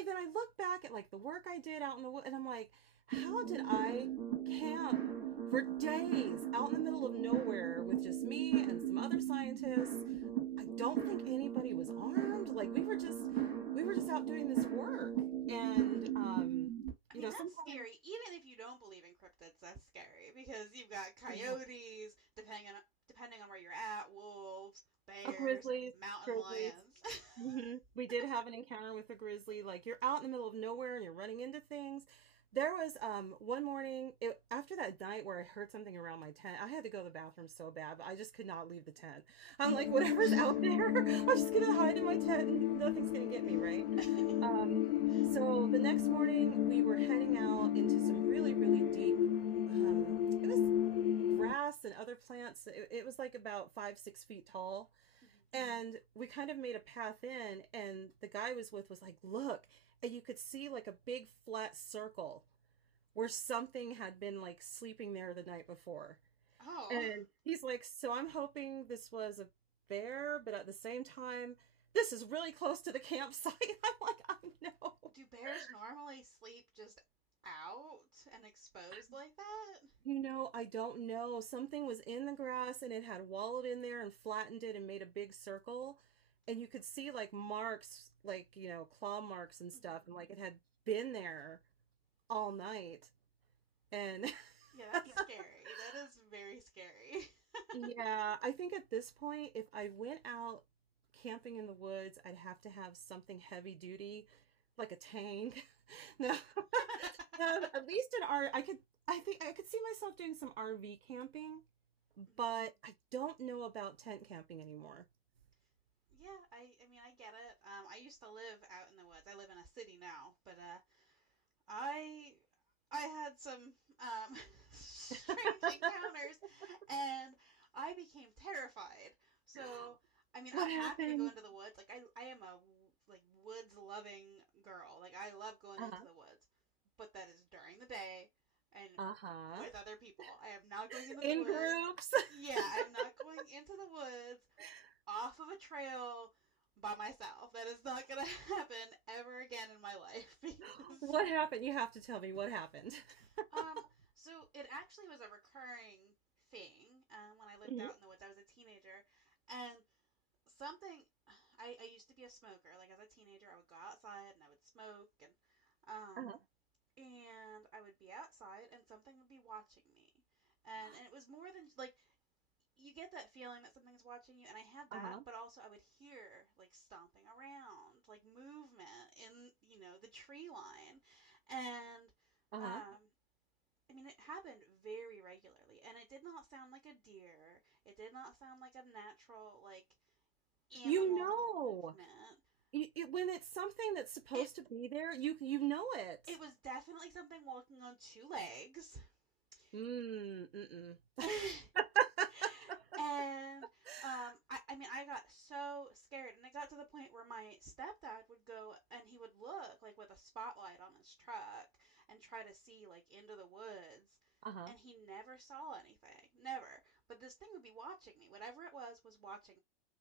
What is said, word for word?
Then I look back at like the work I did out in the woods, and I'm like, how did I camp for days out in the middle of nowhere with just me and some other scientists? I don't think anybody was armed. Like we were just, we were just out doing this work. And, um, I mean, you know, that's scary. Even if you don't believe in cryptids, that's scary because you've got coyotes, depending on, depending on where you're at, wolves, bears, grizzlies, mountain grizzlies. lions. Mm-hmm. We did have an encounter with a grizzly. Like you're out in the middle of nowhere and you're running into things. There was um, one morning it, after that night where I heard something around my tent. I had to go to the bathroom so bad, but I just could not leave the tent. I'm like, whatever's out there, I'm just gonna hide in my tent and nothing's gonna get me, right? Um, so the next morning we were heading out into some really, really deep. Um, it was grass and other plants. It, it was like about five, six feet tall, and we kind of made a path in. And the guy I was with was like, "Look." And you could see like a big flat circle where something had been like sleeping there the night before. Oh. And he's like, so I'm hoping this was a bear, but at the same time, this is really close to the campsite. I'm like, I know. Do bears normally sleep just out and exposed like that? You know, I don't know. Something was in the grass and it had wallowed in there and flattened it and made a big circle. And you could see like marks, like, you know, claw marks and stuff. And like it had been there all night. And yeah, that's scary. That is very scary. Yeah, I think at this point, if I went out camping in the woods, I'd have to have something heavy duty, like a tank. No, um, at least an R. I could, I think I could see myself doing some R V camping, but I don't know about tent camping anymore. Yeah, I, I mean, I get it. Um, I used to live out in the woods. I live in a city now, but uh, I I had some um, strange encounters, and I became terrified. So, I mean, what I'm happened? happy to go into the woods. Like, I, I am a, like, woods-loving girl. Like, I love going uh-huh. into the woods. But that is during the day, and uh-huh. with other people. I am not going into the in woods. In groups? Yeah, I'm not going into the woods off of a trail by myself. That is not going to happen ever again in my life. What happened? You have to tell me what happened. um, so it actually was a recurring thing um, when I lived mm-hmm. out in the woods. I was a teenager, and something, I, I used to be a smoker. Like, as a teenager, I would go outside and I would smoke, and um, uh-huh. and I would be outside and something would be watching me. And, and it was more than, like, you get that feeling that something's watching you, and I had that, uh-huh. but also I would hear, like, stomping around, like, movement in, you know, the tree line, and, uh-huh. um, I mean, it happened very regularly, and it did not sound like a deer, it did not sound like a natural, like, animal you know, movement. It, it, when it's something that's supposed it, to be there, you you know it. It was definitely something walking on two legs. Mm, mm-mm. And, um, I, I mean, I got so scared, and it got to the point where my stepdad would go, and he would look, like, with a spotlight on his truck, and try to see, like, into the woods, uh-huh. and he never saw anything. Never. But this thing would be watching me. Whatever it was, was watching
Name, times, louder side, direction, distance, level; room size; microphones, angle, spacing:
voice 1, 0.0-2.7 3.1-4.1 4.5-5.0 5.5-9.9 10.6-13.2 13.7-15.1 15.5-16.7 17.1-17.8 21.3-21.5 25.2-25.9 26.3-26.7 27.4-43.9 44.4-44.8 45.3-49.1 49.7-50.1 50.4-50.6 51.3-54.9 55.5-62.4 63.2-66.2 66.9-69.5 69.9-71.5 71.9-74.9 75.4-75.7 78.9-79.0 80.1-86.0 86.5-90.6 90.9-91.6 92.3-93.0 93.9-95.3 95.6-96.1 97.7-100.6 101.1-104.2 104.8-107.1 107.4-108.8 109.1-111.6 112.2-115.0 125.1-125.9 129.5-129.9 130.5-131.3 135.8-136.1 139.0-139.7 140.2-140.3 140.9-142.8 144.6-144.9 150.6-153.7 157.6-157.9 166.2-166.4 170.9-171.0 174.9-175.2 182.5-182.8 190.8-191.9 192.7-196.2 199.7-201.4 201.8-202.8 203.9-204.2 214.4-214.7, right 9 dB, 80° right, 0.5 m, -40 dB
sound 1, 3.1-16.9, right 12 dB, 65° right, 1.5 m, -37 dB
voice 2, 17.1-22.8 23.1-24.8 25.1-25.7 26.0-27.7 40.2-40.4 43.5-43.6 44.0-44.4 45.1-45.3 55.2-55.4 66.6-67.2 75.1-76.9 77.4-79.9 89.7-90.0 94.7-95.0 95.3-97.8 106.2-106.3 106.9-107.1 112.3-112.4 116.1-121.2 121.7-122.4 122.9-130.0 130.3-136.4 137.0-138.3 138.7-139.0 139.6-141.7 142.4-144.4 145.1-146.3 146.8-150.6 150.9-151.1 153.2-153.8 154.2-156.1 156.5-159.8 160.6-165.3 165.9-166.4 167.0-170.0 170.6-171.9 172.8-182.1 182.6-183.1 183.9-189.8 190.7-191.3 191.6-192.4 194.3-194.5 196.3-199.1 199.5-199.8 201.2-201.7 202.4-202.7 203.0-214.1 214.7-219.6, right 4 dB, 15° right, 0.4 m, -49 dB
sound 2, 39.6-51.5, left 11 dB, 65° left, 0.5 m, -32 dB
2.9 x 2.4 x 3.2 m
figure-of-eight pair, 100°, 30 cm